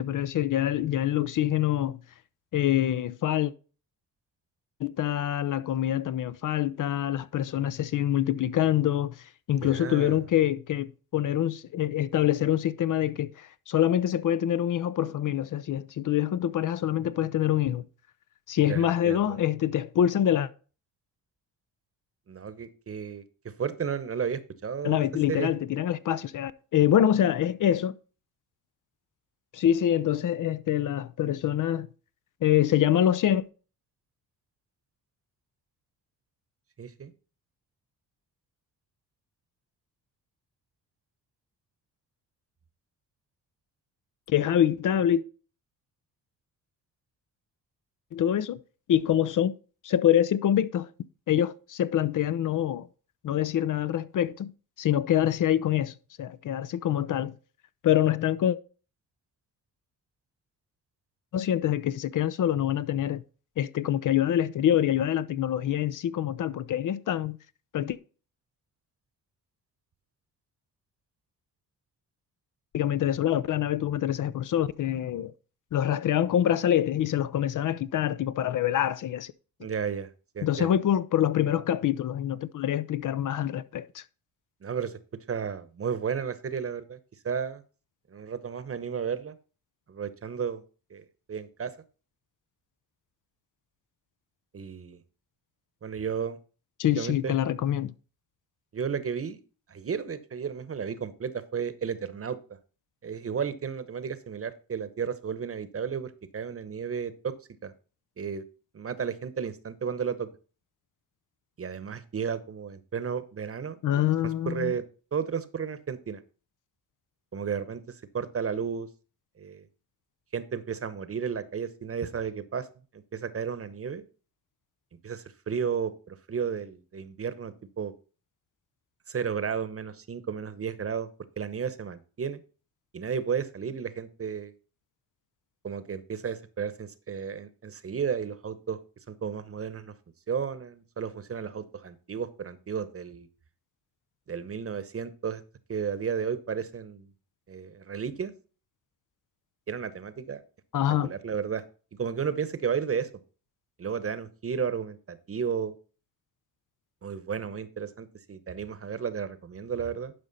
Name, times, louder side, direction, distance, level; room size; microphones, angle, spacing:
voice 1, 0.0-2.0 2.5-3.5 4.8-9.2 9.5-17.8 18.5-20.5 24.8-28.0 29.5-31.9 32.4-33.4 44.3-45.2 48.1-48.6 48.9-49.5 49.8-50.9 51.3-52.9 53.2-54.5 54.8-57.3 57.8-58.6 61.3-63.2 63.6-67.4 67.7-68.0 72.7-75.3 75.7-79.3 80.4-84.0 96.8-97.9 113.8-114.7 150.7-151.1, left 11 dB, 55° left, 0.6 m, -25 dB
voice 2, 9.6-10.2 18.7-19.4 22.3-23.2 23.6-25.5 36.8-37.1 79.6-80.1 80.3-80.7 84.6-84.9 85.3-87.0 87.2-87.6 88.1-89.3 89.9-90.6 90.9-91.7 94.5-95.0 95.8-96.4 97.0-97.3 98.7-99.4 99.7-102.4 103.0-107.3 107.6-107.7 108.2-108.4 108.7-110.3 111.6-113.8 114.2-114.8 115.1-116.2 117.3-118.9 119.4-119.6 120.3-122.7 123.1-124.0 125.0-127.9 129.1-131.1 131.4-132.4 132.9-134.5 135.6-138.8 139.1-139.9 140.3-143.3 144.3-145.4 145.7-147.1 147.5-148.3 149.7-150.4 150.9-151.6 152.0-153.1 153.8-155.7 157.0-160.1, right 7 dB, 35° right, 1.0 m, -33 dB
11.5 x 5.1 x 4.1 m
supercardioid pair, 70°, 38 cm